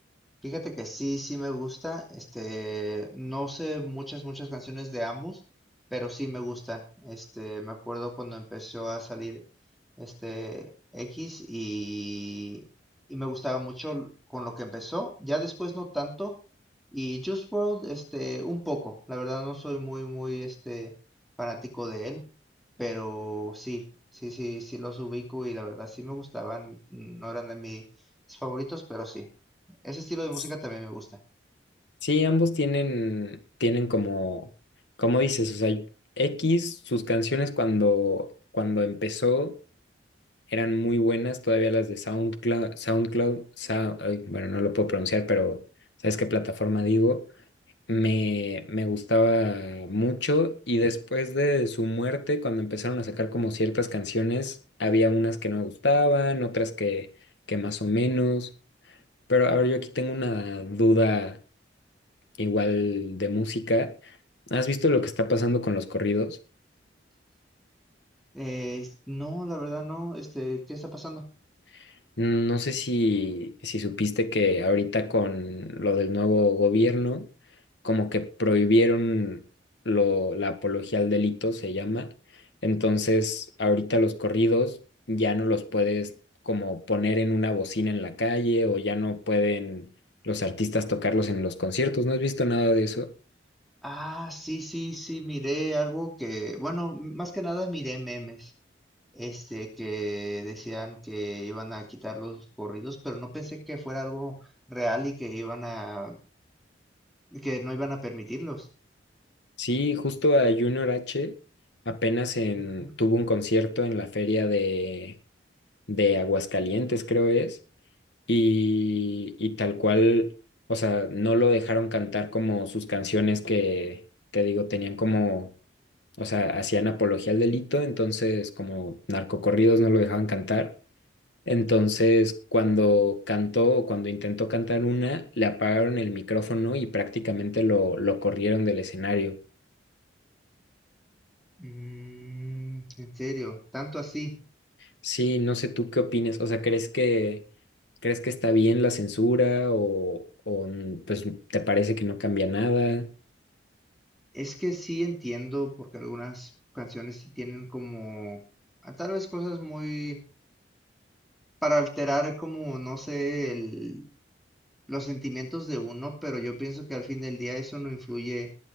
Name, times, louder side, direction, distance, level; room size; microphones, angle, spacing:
voice 1, 0.4-5.4 5.9-9.4 10.0-12.7 13.1-16.3 16.9-20.9 21.4-22.2 22.8-23.9 24.1-27.8 28.3-29.3 29.8-31.1 68.3-71.3 93.8-98.5 99.1-104.4 104.7-106.2 107.3-108.7 112.8-112.9 141.6-144.3 154.3-158.4 158.8-160.2 161.6-164.1 164.9-168.5, equal, ahead, 2.7 m, -34 dB
voice 2, 32.0-34.5 35.0-35.8 36.2-38.3 38.5-39.6 40.5-45.6 46.0-47.2 47.9-57.1 57.5-58.5 59.3-61.4 62.4-63.9 64.5-66.4 72.2-77.3 77.8-79.4 79.9-82.1 82.6-84.8 85.1-86.1 86.5-89.9 90.2-93.1 109.6-111.3 111.9-115.1 115.9-117.6 118.3-120.3 120.7-124.0 124.3-125.5 126.2-130.7 131.5-139.3 145.0-147.4 148.0-153.1, left 2 dB, 70° left, 1.7 m, -25 dB
20.5 x 9.3 x 3.8 m
head